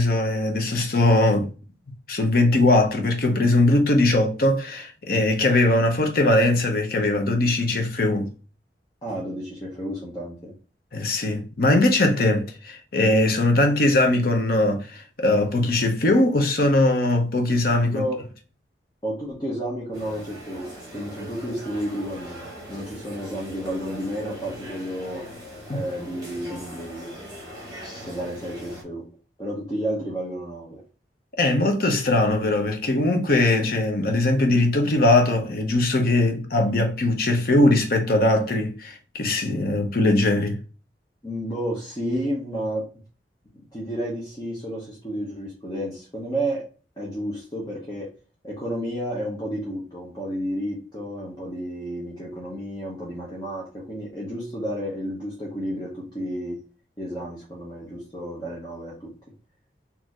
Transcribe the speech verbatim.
e adesso sto sul ventiquattro perché ho preso un brutto diciotto eh, che aveva una forte valenza perché aveva dodici C F U. Ah, dodici C F U sono tanti. Eh sì, ma invece a te eh, sono tanti esami con eh, pochi C F U o sono pochi esami con Io tanti? ho tutti esami con nove C F U, quindi sono tutti distribuiti ugualmente. Non ci sono esami che valgono di meno, a parte quello eh, di, di inglese, che vale sei C F U, però tutti gli altri valgono nove. È molto strano però perché comunque, cioè, ad esempio, diritto privato è giusto che abbia più C F U rispetto ad altri che si, eh, più leggeri. Mm, Boh, sì, ma ti direi di sì solo se studio giurisprudenza. Secondo me è giusto perché economia è un po' di tutto, un po' di diritto, è un po' di microeconomia, un po' di matematica, quindi è giusto dare il giusto equilibrio a tutti gli esami, secondo me è giusto dare nove a tutti.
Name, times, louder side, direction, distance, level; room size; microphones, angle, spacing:
voice 1, 0.0-1.5 2.1-8.3 10.9-18.0 25.7-25.8 31.4-40.6, left 2 dB, 55° left, 0.9 m, -20 dB
voice 2, 9.0-10.5 17.8-18.2 19.0-25.3 25.7-27.1 28.1-29.1 29.4-30.8 41.2-42.9 43.7-46.7 47.0-48.1 48.4-56.6 57.0-59.1, equal, 25° left, 1.0 m, -31 dB
sound 1, 19.9-28.8, equal, 20° right, 1.7 m, -41 dB
4.3 x 2.9 x 3.0 m
head